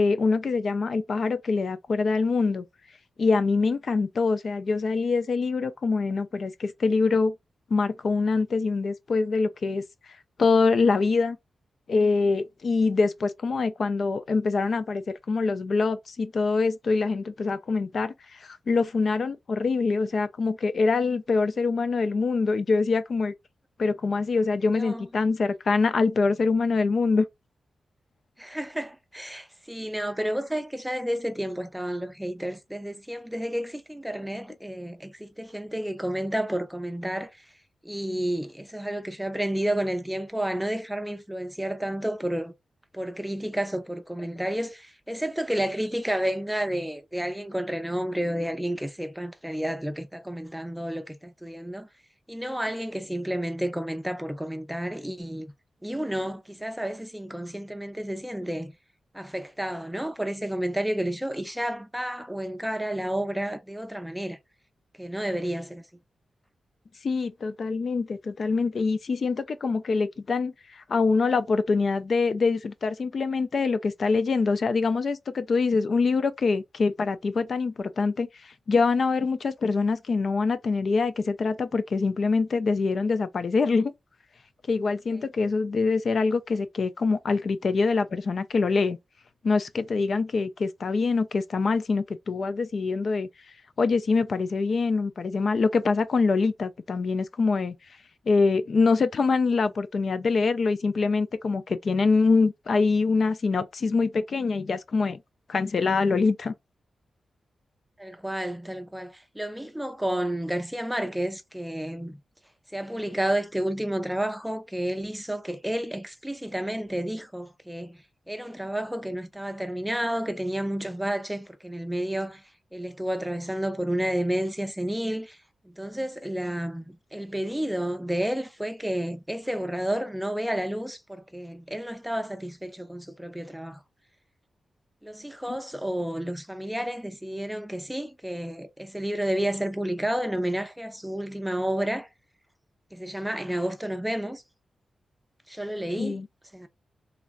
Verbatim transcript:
eh, uno que se llama El pájaro que le da cuerda al mundo. Y a mí me encantó, o sea, yo salí de ese libro como de, no, pero es que este libro marcó un antes y un después de lo que es toda la vida. Eh, y después como de cuando empezaron a aparecer como los blogs y todo esto y la gente empezaba a comentar, lo funaron horrible, o sea, como que era el peor ser humano del mundo. Y yo decía como, de, pero ¿cómo así? O sea, yo me sentí No. tan cercana al peor ser humano del mundo. Sí, no, pero vos sabés que ya desde ese tiempo estaban los haters. Desde siempre, desde que existe internet, eh, existe gente que comenta por comentar. Y eso es algo que yo he aprendido con el tiempo, a no dejarme influenciar tanto por, por críticas o por comentarios, excepto que la crítica venga de, de alguien con renombre o de alguien que sepa en realidad lo que está comentando o lo que está estudiando, y no alguien que simplemente comenta por comentar. Y, y uno quizás a veces inconscientemente se siente afectado, ¿no? Por ese comentario que leyó y ya va o encara la obra de otra manera, que no debería ser así. Sí, totalmente, totalmente. Y sí siento que como que le quitan a uno la oportunidad de, de disfrutar simplemente de lo que está leyendo. O sea, digamos esto que tú dices, un libro que, que para ti fue tan importante, ya van a haber muchas personas que no van a tener idea de qué se trata porque simplemente decidieron desaparecerlo. Que igual siento Sí. que eso debe ser algo que se quede como al criterio de la persona que lo lee. No es que te digan que, que está bien o que está mal, sino que tú vas decidiendo de, oye, sí, me parece bien o me parece mal. Lo que pasa con Lolita, que también es como de, eh, no se toman la oportunidad de leerlo y simplemente como que tienen un- ahí una sinopsis muy pequeña y ya es como de cancelada Lolita. Tal cual, tal cual. Lo mismo con García Márquez, que se ha publicado este último trabajo que él hizo, que él explícitamente dijo que era un trabajo que no estaba terminado, que tenía muchos baches, porque en el medio él estuvo atravesando por una demencia senil. Entonces, la, el pedido de él fue que ese borrador no vea la luz porque él no estaba satisfecho con su propio trabajo. Los hijos o los familiares decidieron que sí, que ese libro debía ser publicado en homenaje a su última obra, que se llama En agosto nos vemos. Yo lo leí, Sí. o sea,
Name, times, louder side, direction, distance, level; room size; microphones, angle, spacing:
voice 1, 0.0-2.6 3.2-7.3 7.7-11.4 11.9-23.3 23.8-27.3 67.0-83.9 84.7-89.0 89.4-93.3 93.8-97.7 98.3-105.2 105.5-106.5 135.5-135.6 146.0-146.3, left 4 dB, 55° left, 0.3 m, -24 dB
voice 2, 24.7-25.1 28.4-37.4 37.8-42.5 42.9-51.9 52.3-55.5 55.8-58.8 59.1-64.4 65.0-65.8 85.1-85.2 108.0-112.2 112.7-122.4 122.7-125.4 125.6-133.8 135.0-142.1 142.9-144.4 145.5-146.2 146.5-146.7, right 1 dB, 5° right, 0.5 m, -31 dB
3.1 x 2.3 x 2.4 m
wide cardioid pair, 120°, 0 cm